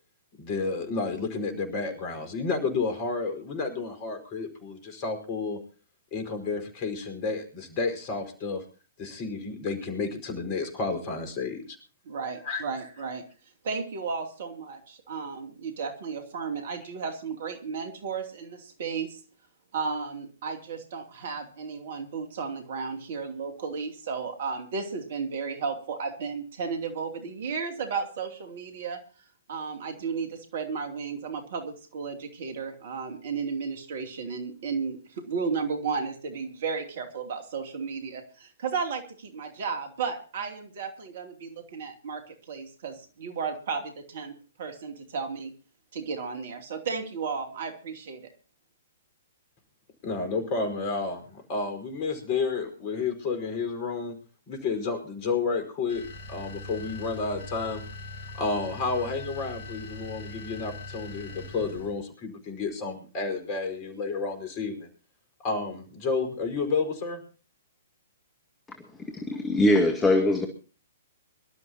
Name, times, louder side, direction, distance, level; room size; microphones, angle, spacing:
voice 1, 0.4-5.6 6.1-8.6 9.0-11.8 12.4-12.6 50.0-54.1 54.5-57.8 58.3-64.9 65.4-67.2, left 4 dB, 35° left, 4.9 m, -31 dB
voice 2, 12.0-13.2 13.6-19.2 19.7-29.0 29.5-45.5 45.9-48.3, right 5 dB, 55° right, 2.7 m, -34 dB
sound 1, 55.9-62.0, left 2 dB, 50° left, 4.9 m, -41 dB
voice 3, 69.1-70.5, left 1 dB, 10° left, 1.9 m, -22 dB
24.5 x 12.5 x 2.8 m
figure-of-eight pair, 120°, 0 cm